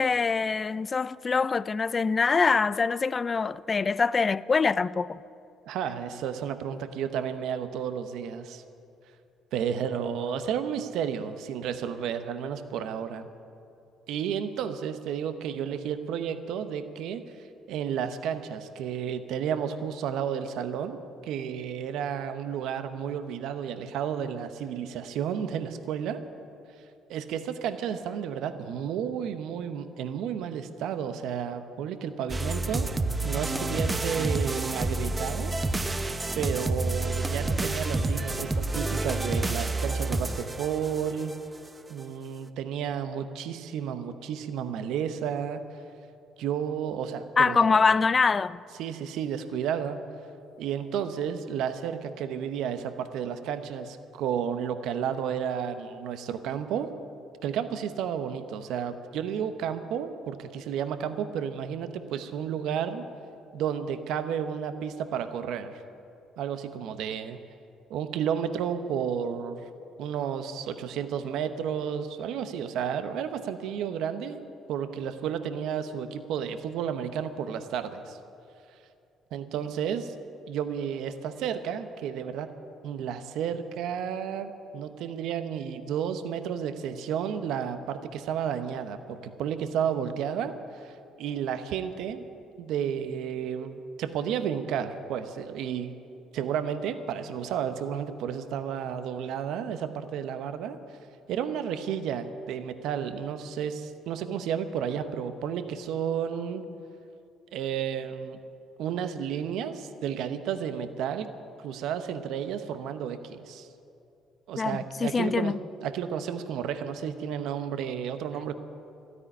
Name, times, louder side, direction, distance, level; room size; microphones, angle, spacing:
voice 1, 0.0-5.2 47.4-48.6 114.6-115.5, left 5 dB, 35° left, 0.4 m, -24 dB
voice 2, 5.6-8.6 9.5-13.3 14.1-17.2 17.7-26.2 27.1-32.9 33.2-35.5 36.3-41.3 41.9-45.6 46.4-47.8 48.8-50.0 50.6-56.9 57.4-63.0 63.5-65.8 66.4-67.4 67.9-69.7 70.0-74.4 74.7-78.2 79.3-80.1 80.5-82.5 82.8-92.2 92.6-95.9 96.3-100.8 101.3-106.6 107.5-108.4 108.8-111.3 111.6-113.7 114.5-115.5 115.8-118.5, right 8 dB, 75° right, 0.9 m, -32 dB
sound 1, 32.3-41.4, right 2 dB, 20° right, 0.8 m, -29 dB
13.0 x 9.7 x 10.0 m
supercardioid pair, 75°, 0 cm